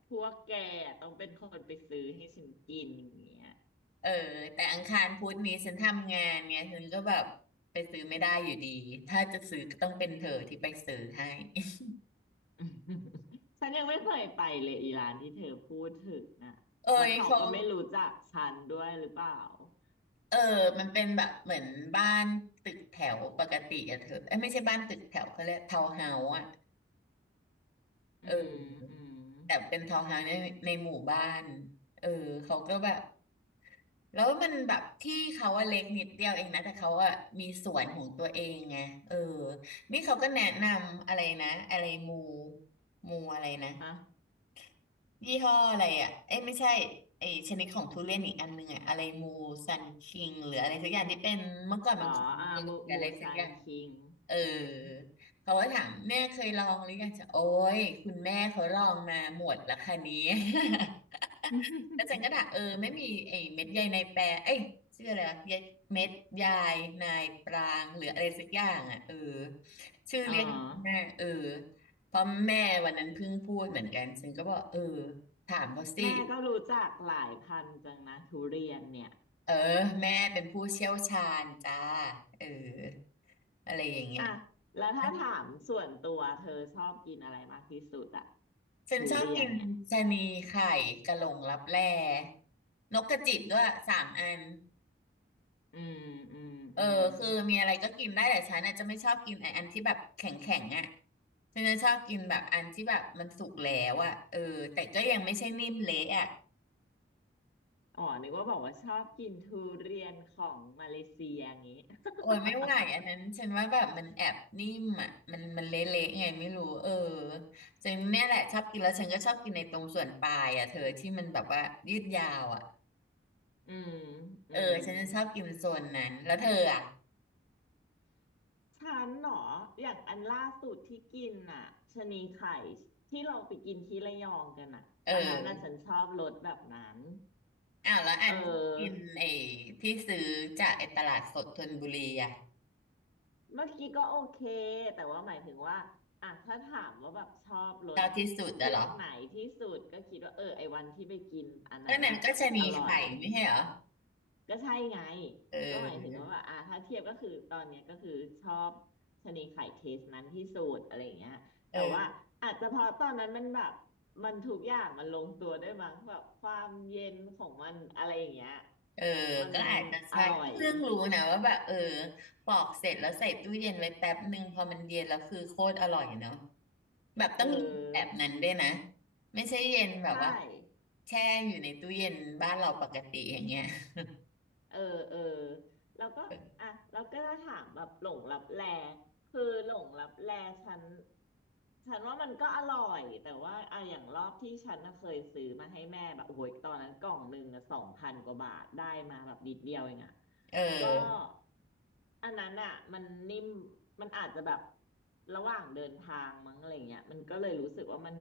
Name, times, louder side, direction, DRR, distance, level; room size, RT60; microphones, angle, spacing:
voice 1, 0.1-3.5 12.6-13.2 13.6-16.5 17.0-19.7 28.2-29.5 43.8-44.0 52.0-54.2 54.4-54.9 61.5-62.2 70.3-70.8 76.0-79.1 84.2-84.4 84.7-88.2 89.0-89.6 95.7-97.3 108.0-112.1 123.7-125.2 128.8-132.8 133.1-134.8 135.1-137.2 138.3-138.9 143.5-145.9 146.2-148.0 148.6-152.2 152.6-153.2 154.5-155.3 155.7-158.7 159.2-161.4 161.7-162.1 162.4-163.7 164.2-168.6 169.3-170.8 177.4-178.1 180.1-180.6 184.7-185.6 186.0-186.3 186.6-189.0 189.3-191.0 191.9-200.1 200.8-201.3 202.2-203.7 204.0-204.6 205.3-208.2, left 4 dB, 85° left, 5 dB, 1.3 m, -39 dB
voice 2, 4.0-7.3 7.7-11.9 16.8-17.6 20.3-26.5 28.2-28.9 29.5-31.7 32.0-33.0 34.1-42.6 43.0-43.8 44.6-44.7 45.2-46.9 47.2-52.6 52.9-53.5 54.3-60.9 61.4-61.5 62.1-64.7 65.0-65.6 65.9-71.7 72.1-75.2 75.5-76.2 79.5-83.0 83.7-84.3 85.0-85.1 88.9-92.3 92.9-94.6 96.8-100.9 101.6-106.3 112.2-122.6 124.5-126.9 135.1-135.6 137.8-138.4 138.8-142.3 148.0-148.9 151.9-153.7 155.5-156.3 161.7-162.0 169.0-176.5 177.2-177.6 177.9-178.8 179.3-180.3 181.1-184.1 186.3-186.4 200.5-201.1, left 3 dB, 45° left, 2 dB, 2.0 m, -33 dB
25.5 x 15.5 x 2.4 m, 0.41 s
head